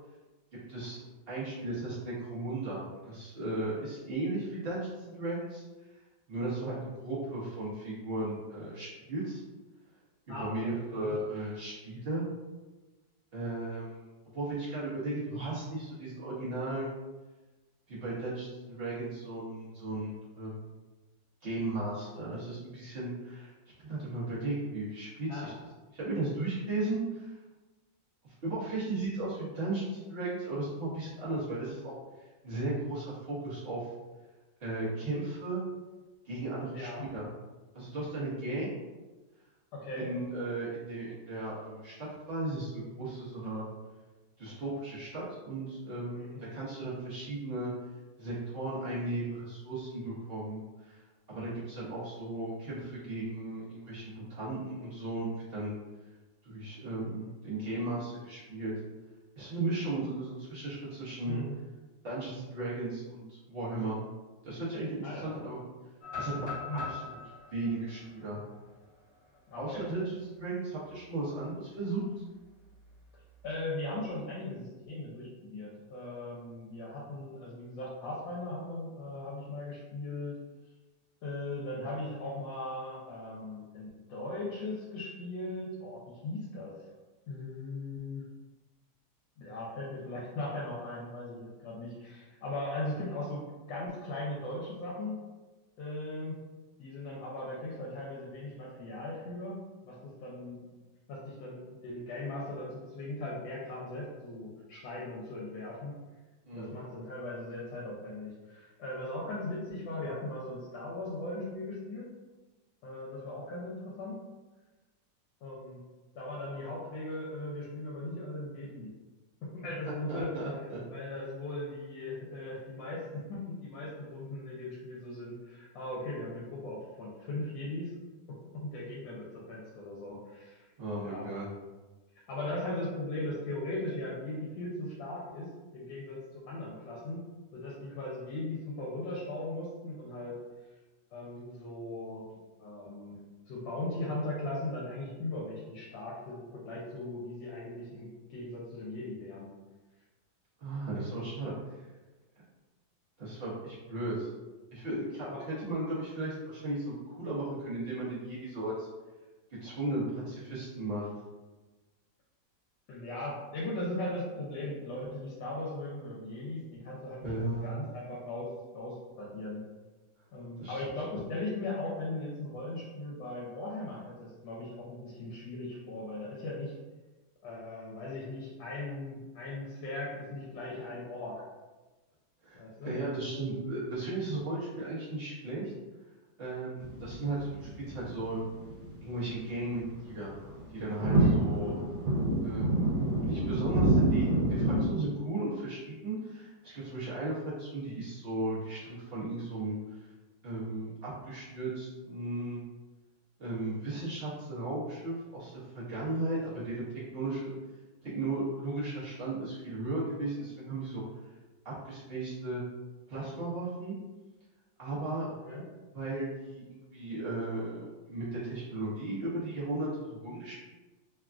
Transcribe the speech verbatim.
gibt es ein Spiel, das heißt Necromunda. Und das äh, ist ähnlich wie Dungeons and Dragons, nur dass du halt eine Gruppe von Figuren äh, spielst, über Ah, okay. mehrere äh, Spiele. Ähm, obwohl, wenn ich gerade überlege, du hast nicht so diesen originalen, wie bei Dungeons and Dragons, so ein, so ein ähm, Game Master. Das ist ein bisschen, ich bin gerade mal überlegen, wie, wie spielt sich Ja. das? Ich habe mir das durchgelesen. Auf der Oberfläche sieht es aus wie Dungeons and Dragons, aber es ist noch ein bisschen anders, weil das ist auch ein sehr großer Fokus auf äh, Kämpfe gegen andere Ja. Spieler. Also du hast deine Gang Okay. in, äh, in, der, in der äh, Stadt quasi, das ist eine große, so eine dystopische Stadt und ähm, Mhm. da kannst du dann verschiedene Sektoren einnehmen, Ressourcen bekommen. Aber dann gibt es dann auch so Kämpfe gegen irgendwelche Mutanten und so, und wird dann durch ähm, den Game Master gespielt. Ist so eine Mischung, so, so ein Zwischenschritt zwischen Mhm. Dungeons and Dragons und Warhammer. Das hört sich eigentlich interessant an, aber es hat auch absolut wenige Spieler. Außer Dungeons and Dragons, habt ihr schon mal was anderes versucht? Äh, wir haben schon einige Systeme durchprobiert. Ähm, wir hatten, also wie gesagt, Pathfinder haben wir, äh, habe ich mal gespielt. Äh, dann habe ich auch mal ähm, ein deutsches gespielt. Oh, wie hieß das? Hm, ja, fällt mir vielleicht nachher noch ein, weiß ich jetzt gerade nicht. Aber also es gibt auch so ganz kleine deutsche Sachen. Ähm, die sind dann aber, da kriegst du halt teilweise wenig Material für, was das dann, was dich dann den Game Master dazu zwingt, halt mehr Kram selbst zu schreiben und zu entwerfen. Das Mhm. macht es dann teilweise sehr zeitaufwendig. Äh, was auch ganz witzig war, wir hatten mal so ein Star Wars Rollenspiel gespielt. Äh, das war auch ganz interessant. Ähm, da war dann die Hauptregel, äh, wir spielen aber nicht alle einen Yeti. Weil das wohl, weil das wohl die, äh, die meisten, die meisten Runden in dem Spiel so sind. Ah, okay, wir haben eine Gruppe auf, von fünf Jedis und der Gegner wird zerfetzt oder so. Oh mein Ja. Gott. Aber das ist halt das Problem, dass theoretisch ja ein Yeti viel zu stark ist, im Gegensatz zu anderen Klassen, sodass die quasi Jedis super runterschrauben mussten und halt ähm, so, ähm, so Bounty Hunter-Klassen dann eigentlich übermächtig stark sind im Vergleich zu, wie sie eigentlich im Gegensatz zu einem Jedi wären. Ah, das ist auch schade. Das war echt blöd. Ich will, klar, hätte man, glaube ich, vielleicht wahrscheinlich so cooler machen können, indem man den Jedi so als gezwungenen Pazifisten macht. Ja, ja gut, das ist halt das Problem. Leute, die Star Wars mögen und Jedis, die kannst du halt nicht so Ja, ganz einfach raus, rausradieren. Ähm, das aber ich stimmt glaube, das schon. stelle ich mir auch, wenn du jetzt ein Rollenspiel bei Warhammer hättest, glaube ich, auch ein bisschen schwierig vor, weil da ist ja nicht, äh, weiß ich nicht, ein, ein Zwerg ist nicht gleich ein Ork. Weißt Ja, du? ja, das stimmt. Äh, Deswegen ist das Rollenspiel eigentlich nicht schlecht. Ähm, das sind halt so, du spielst halt so irgendwelche Gangmitglieder, die dann halt so ähm, nicht besonders sind. Die, die Fraktionen sind cool und verschieden. Es gibt zum Beispiel eine Fraktion, die ist so, die stammt von irgend so einem ähm, abgestürzten ähm, Wissenschaftsraumschiff aus der Vergangenheit, aber deren technologische, technologischer Stand ist viel höher gewesen. Deswegen haben die so abgespacede Plasmawaffen. Aber Okay. weil die irgendwie äh, mit der Technologie über die Jahrhunderte so rumgespielt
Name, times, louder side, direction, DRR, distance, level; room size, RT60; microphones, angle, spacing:
voice 1, 0.7-1.0 1.3-5.6 6.3-9.4 10.4-12.2 13.3-14.0 14.3-16.9 17.9-20.6 21.4-23.5 23.8-25.5 25.9-27.3 28.2-31.9 32.4-33.9 34.6-35.6 36.2-37.3 37.7-38.7 40.0-43.7 44.4-47.7 48.2-51.0 51.3-55.7 56.4-58.7 59.4-61.4 62.0-64.0 64.4-65.6 66.2-66.5 66.9-67.0 67.5-68.4 69.6-72.0 106.5-106.7 120.1-120.8 130.8-131.5 150.6-151.5 153.2-154.3 154.7-158.9 159.6-161.1 167.2-167.7 170.6-170.7 171.1-171.2 182.4-185.7 186.4-188.4 189.0-190.3 190.7-191.7 192.4-199.8 200.4-202.6 203.4-206.8 207.1-207.5 208.0-211.0 211.6-212.6 213.1-214.0 214.8-215.3 215.9-220.6, right 2 dB, 60° right, -9 dB, 0.6 m, -36 dB
voice 2, 10.3-11.2 25.3-25.5 36.7-37.0 39.7-40.1 46.1-46.4 61.2-61.6 65.0-65.3 66.7-66.9 69.5-69.8 73.4-80.4 81.2-86.8 87.3-88.3 89.4-95.2 95.8-96.4 96.8-100.7 101.1-106.0 106.5-112.1 112.8-114.2 115.4-115.8 116.1-118.9 119.4-120.4 120.9-128.0 128.3-130.6 131.0-131.3 132.3-137.2 137.5-140.4 141.1-142.3 142.6-149.6 155.2-155.4 162.9-169.6 170.3-176.8 177.4-181.5 182.5-183.0 191.1-191.5 215.4-215.6, left 2 dB, 85° left, -4 dB, 1.3 m, -38 dB
sound 1, 66.0-69.9 70.4-70.5 70.9-71.2 72.6-73.4, left 5 dB, 50° left, 1.1 m, -43 dB
sound 2, 186.8-189.1 189.4-194.9, right 1 dB, 85° right, 1.4 m, -28 dB
3.4 x 2.3 x 2.4 m, 1.2 s
omnidirectional pair, 2.0 m